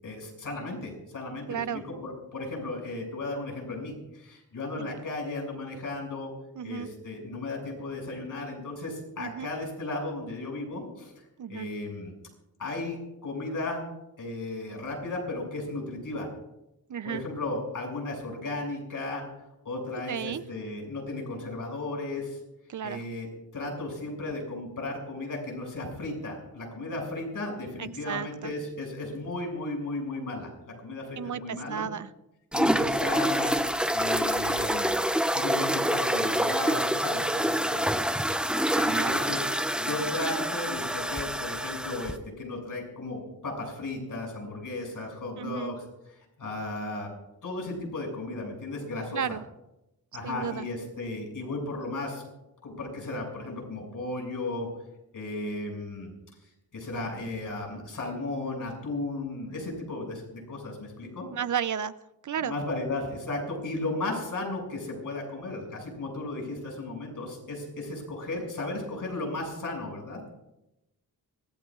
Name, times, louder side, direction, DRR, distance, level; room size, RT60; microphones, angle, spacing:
voice 1, 0.0-6.3 6.6-12.1 12.6-13.9 14.2-16.3 17.0-19.2 19.6-22.4 22.8-31.9 32.5-33.6 33.9-34.9 35.3-38.1 38.5-45.8 46.4-47.1 47.4-49.4 50.1-52.2 52.6-54.7 55.1-56.1 56.7-61.3 62.4-70.2, left 2 dB, 60° left, 1 dB, 6.6 m, -35 dB
voice 2, 1.5-1.8 4.8-5.0 6.6-6.9 9.2-9.5 11.4-11.7 16.9-17.2 20.1-20.4 22.7-23.0 27.8-28.5 31.2-32.1 34.2-34.3 38.7-39.2 45.4-45.8 49.1-49.4 50.2-50.7 61.3-61.9 62.2-62.6, right 8 dB, 55° right, 15 dB, 0.6 m, -33 dB
sound 1, 32.5-42.1, equal, 5° right, 0.7 m, -27 dB
25.5 x 18.0 x 2.4 m, 0.89 s
wide cardioid pair, 110°, 36 cm